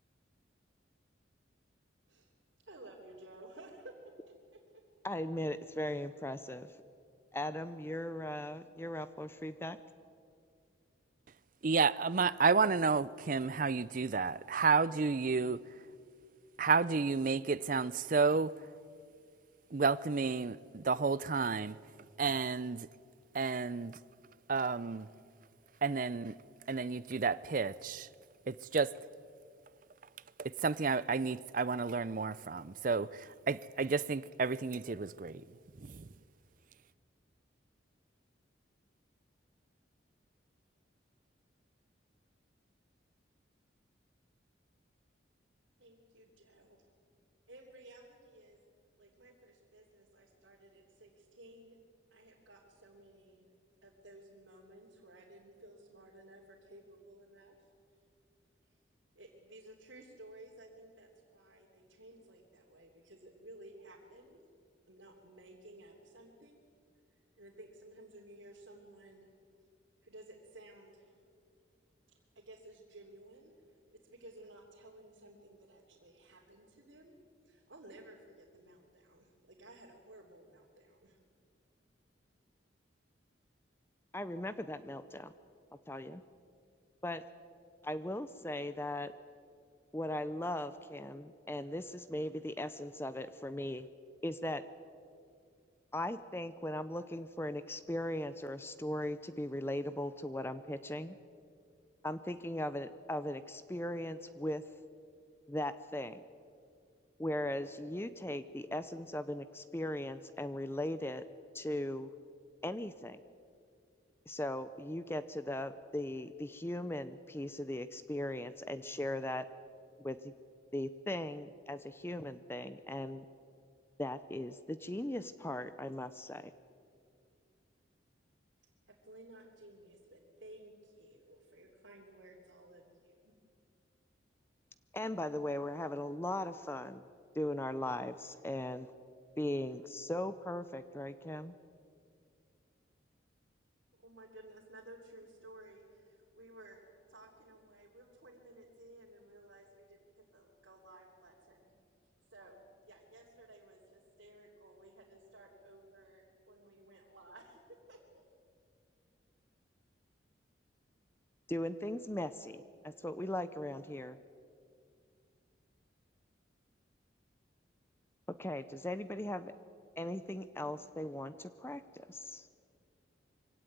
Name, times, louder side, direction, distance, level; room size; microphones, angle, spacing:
voice 1, 2.6-4.8 45.8-46.8 47.5-48.6 49.0-51.8 52.1-53.4 53.8-57.7 59.1-64.4 64.9-66.6 67.3-69.3 70.0-71.2 72.1-73.5 73.9-77.2 77.4-81.2 128.9-133.4 143.9-146.8 147.1-151.7 152.3-158.2, right 1 dB, 80° right, 3.1 m, -56 dB
voice 2, 5.0-6.8 7.3-9.8 84.1-85.3 85.9-86.2 87.0-87.2 87.8-89.1 89.9-93.9 94.2-94.6 95.9-101.2 102.0-104.6 105.5-106.2 107.2-111.2 111.5-112.1 112.6-113.2 114.3-119.5 120.0-120.3 120.7-123.2 124.0-126.5 134.9-137.1 137.3-138.9 139.4-141.5 161.5-164.2 168.4-169.5 170.0-172.5, left 1 dB, 10° left, 0.6 m, -38 dB
voice 3, 11.6-15.6 16.6-18.5 19.7-21.8 22.2-22.9 23.3-24.0 24.5-25.1 25.8-26.4 26.7-28.1 28.5-28.9 30.4-35.4 35.8-36.1, right 4 dB, 45° right, 0.5 m, -31 dB
24.0 x 17.0 x 9.4 m
head